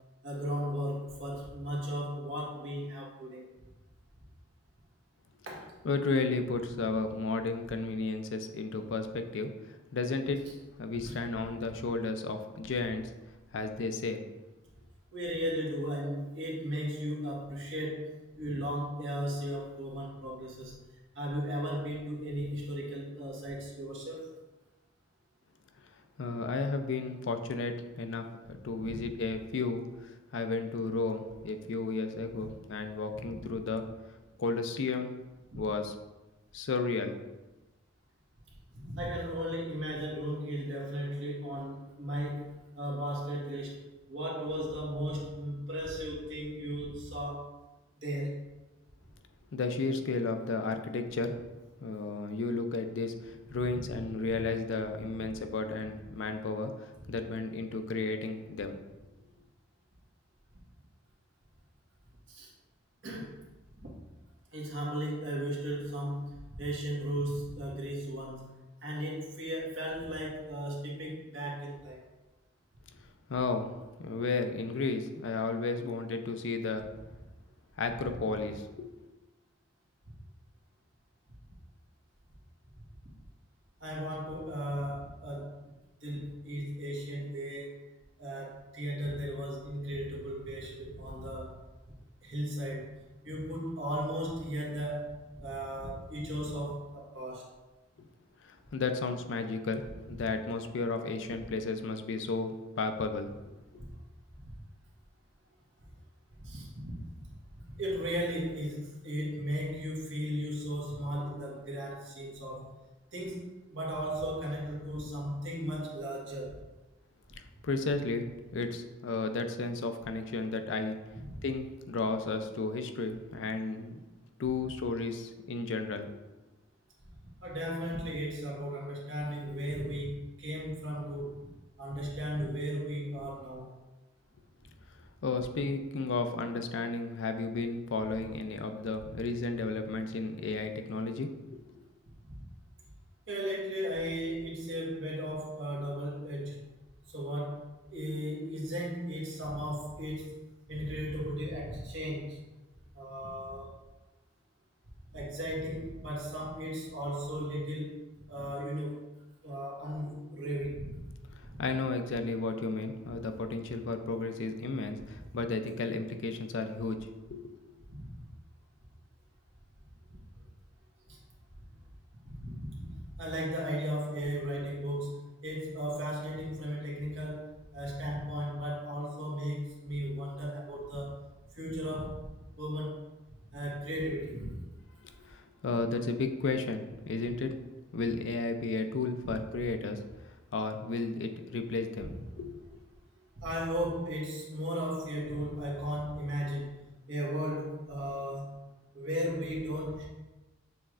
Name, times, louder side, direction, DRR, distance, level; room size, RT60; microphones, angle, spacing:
voice 1, 0.2-3.5 5.4-5.6 11.0-11.2 15.1-20.8 21.1-24.3 28.8-29.0 32.4-32.5 33.3-33.4 38.7-43.8 44.1-47.5 48.0-48.4 53.7-53.8 54.2-54.4 55.2-55.3 62.3-62.5 63.0-63.3 63.8-63.9 64.5-72.1 78.0-78.1 83.8-85.7 86.0-87.8 88.2-91.6 92.2-92.9 93.2-97.5 104.4-104.5 106.4-107.1 107.5-112.7 113.1-116.6 121.2-121.3 127.4-131.4 131.8-133.7 142.2-142.4 143.3-146.6 147.1-150.3 150.7-152.4 152.9-153.7 155.1-158.0 158.3-159.0 159.4-161.0 161.5-161.6 167.9-168.3 170.1-170.4 171.1-171.2 172.2-177.5 177.7-181.2 181.5-182.1 182.6-182.9 183.5-184.5 192.0-192.2 193.4-198.6 198.9-200.0, equal, 80° right, -3 dB, 1.3 m, -36 dB
voice 2, 5.8-10.4 10.8-13.1 13.5-14.3 26.2-33.9 34.4-35.1 35.5-35.9 36.5-37.3 49.5-51.4 51.8-58.8 73.3-73.7 74.0-76.9 77.8-78.9 98.0-98.1 98.4-103.3 103.7-103.8 117.6-118.3 118.5-121.0 121.4-124.0 124.4-126.1 135.2-141.4 161.3-167.5 185.2-187.6 187.9-190.0 190.2-192.1 192.4-192.6, left 3 dB, 70° left, 7 dB, 0.4 m, -33 dB
6.8 x 3.1 x 2.4 m, 1.1 s
head